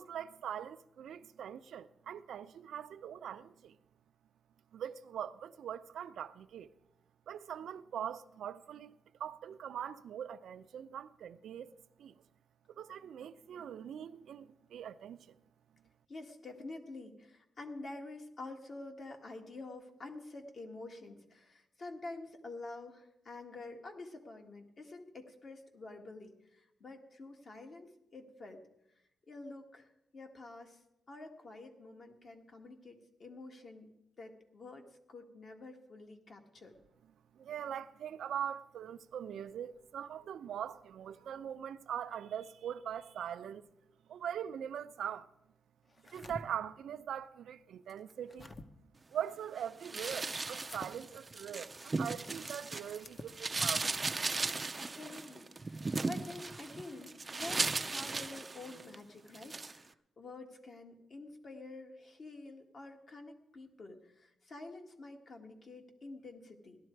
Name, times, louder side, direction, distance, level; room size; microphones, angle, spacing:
voice 1, 0.0-3.8 4.7-6.7 7.3-11.7 12.0-12.1 12.7-15.3 37.3-43.6 44.1-45.3 46.1-48.5 49.1-54.2, right 9 dB, 85° right, 0.6 m, -42 dB
voice 2, 16.1-28.6 29.3-30.8 31.1-33.9 34.2-36.7 54.8-59.9 60.2-66.8, left 2 dB, 45° left, 1.8 m, -48 dB
sound 1, 45.9-46.4 47.9-48.7 50.5-50.9 52.9-53.3, left 2 dB, 25° left, 0.8 m, -49 dB
sound 2, 49.8-53.0 53.3-59.0 59.3-59.8, right 3 dB, 25° right, 0.5 m, -37 dB
17.0 x 12.0 x 4.6 m
wide cardioid pair, 130°, 0 cm